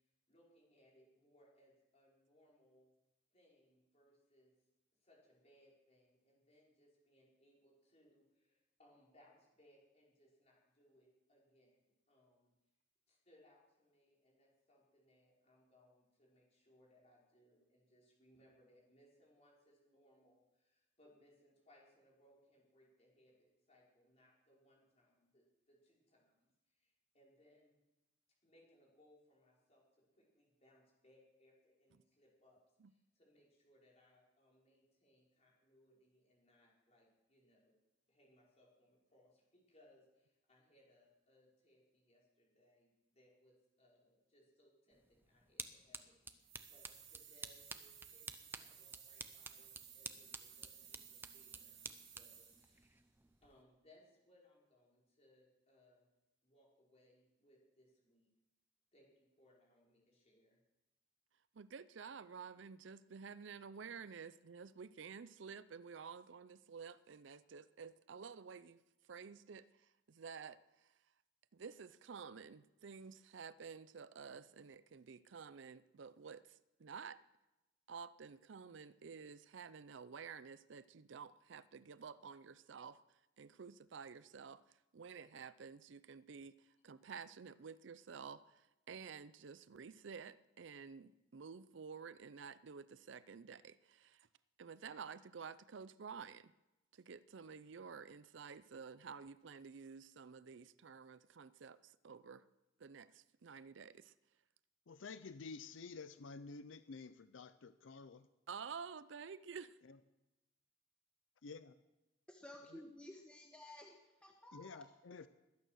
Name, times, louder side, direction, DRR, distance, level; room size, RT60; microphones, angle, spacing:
voice 1, 0.3-2.9 3.3-4.5 5.0-12.5 13.1-27.8 28.4-37.7 38.1-53.1 53.4-56.1 56.4-58.3 58.9-60.6 67.1-67.2, left 1 dB, 35° left, -3 dB, 4.8 m, -70 dB
sound 1, 44.9-53.6, right 3 dB, 10° right, 0.6 m, -52 dB
sound 2, 46.4-52.8, right 9 dB, 90° right, 6.4 m, -58 dB
voice 2, 61.5-68.8 69.1-70.9 71.5-77.2 77.9-83.0 83.4-84.6 84.9-94.3 94.6-96.5 96.9-102.4 102.8-104.1 108.5-109.8, right 6 dB, 70° right, 17 dB, 0.5 m, -51 dB
voice 3, 104.9-108.3 109.8-110.0 111.4-111.7 112.7-112.8 114.5-115.3, left 4 dB, 75° left, 13 dB, 0.6 m, -51 dB
voice 4, 112.3-114.8, left 1 dB, 5° left, 1 dB, 1.1 m, -55 dB
21.0 x 9.3 x 6.3 m, 0.99 s
head